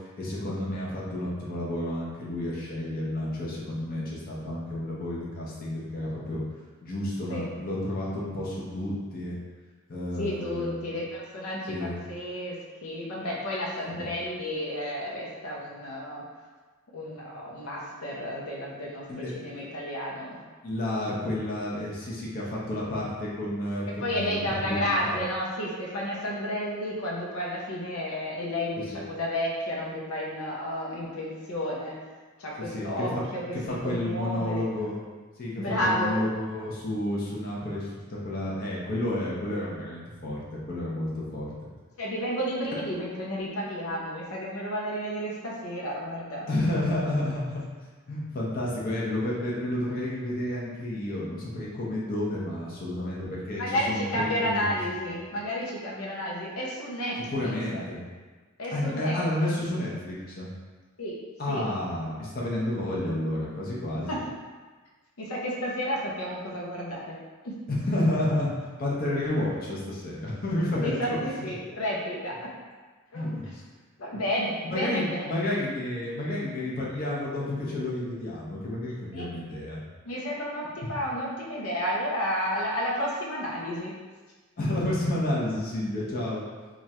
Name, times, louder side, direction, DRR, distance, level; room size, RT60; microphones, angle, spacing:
voice 1, 0.2-6.4 6.8-9.4 9.9-11.0 11.7-12.0 13.9-14.1 19.1-19.3 20.6-25.2 32.6-33.2 33.7-35.0 35.4-41.5 46.5-47.6 48.1-54.7 55.0-55.2 57.3-58.0 58.7-60.5 61.4-64.2 67.7-68.5 68.8-70.9 73.1-73.4 74.6-79.8 84.6-86.4, left 1 dB, 40° left, -5 dB, 0.7 m, -30 dB
voice 2, 10.2-16.3 16.9-20.4 24.0-32.0 32.4-34.7 35.6-36.2 42.0-46.5 53.6-57.8 58.6-59.5 61.0-61.2 61.5-61.6 64.1-64.2 65.2-67.2 67.4-67.5 70.8-72.4 73.1-73.3 74.0-75.2 79.1-79.3 80.0-83.9, equal, 85° left, -3 dB, 0.7 m, -31 dB
3.1 x 2.4 x 4.2 m, 1.4 s
head